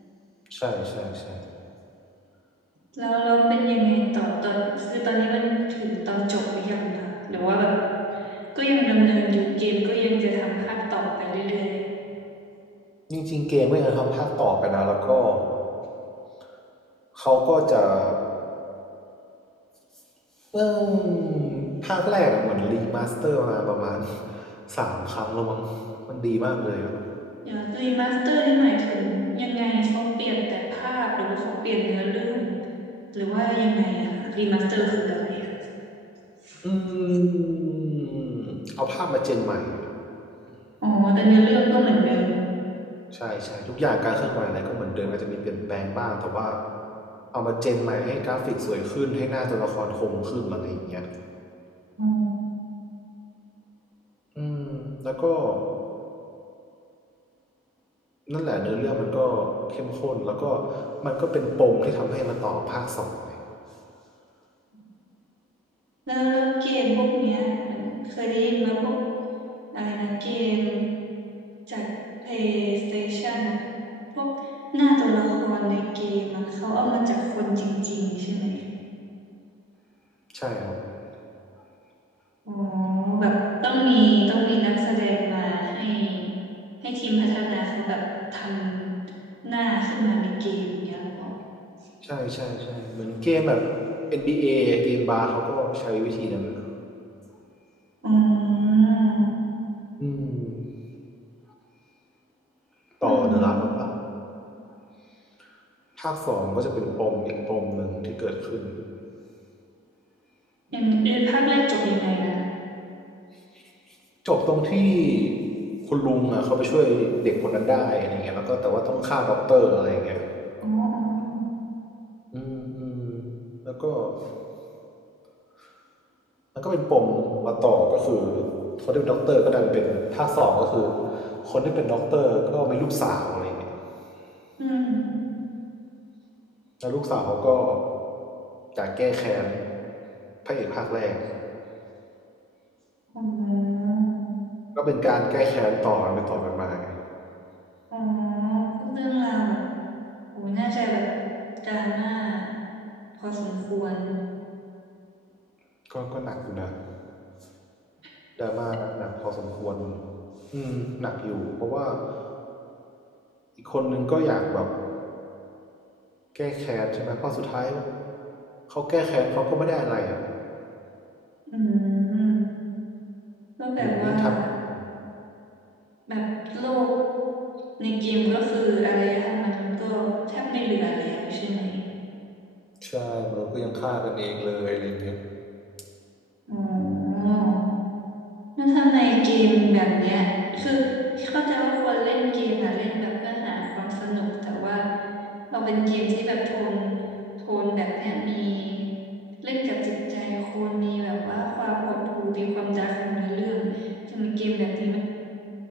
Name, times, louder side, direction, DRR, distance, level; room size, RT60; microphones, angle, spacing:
voice 1, 0.5-1.4 13.1-15.6 17.1-18.2 20.5-25.7 26.1-27.0 36.6-39.8 43.1-46.6 47.3-51.1 54.4-55.6 58.3-63.4 80.3-80.8 92.0-93.7 94.1-96.6 100.0-100.6 103.0-103.9 106.0-108.8 114.2-115.4 115.8-120.2 122.3-123.3 123.6-124.2 126.6-128.5 128.8-133.7 136.8-137.9 138.8-139.6 140.5-141.2 144.8-146.9 155.9-156.8 158.4-160.0 160.5-162.0 163.6-164.7 166.3-167.9 168.7-170.2 173.8-174.3 182.8-185.2, left 1 dB, ahead, -2 dB, 0.6 m, -25 dB
voice 2, 2.9-7.8 8.1-11.8 27.4-32.6 33.1-35.5 36.4-36.6 40.8-42.4 52.0-52.3 66.1-69.0 69.7-70.9 71.7-71.8 72.2-73.6 74.1-74.3 74.7-78.6 82.5-86.3 86.8-88.0 88.3-88.8 89.4-91.3 98.0-99.2 103.0-103.6 110.7-112.4 120.6-121.4 134.6-135.1 143.1-144.2 147.9-149.6 150.3-151.1 151.6-152.5 153.2-154.1 171.5-172.4 173.6-174.5 176.1-177.0 177.8-181.8 186.5-187.6 188.6-194.9 195.5-197.0 197.4-198.8 199.4-205.0, right 1 dB, 55° right, -5 dB, 1.3 m, -23 dB
11.0 x 5.7 x 2.3 m, 2.6 s
head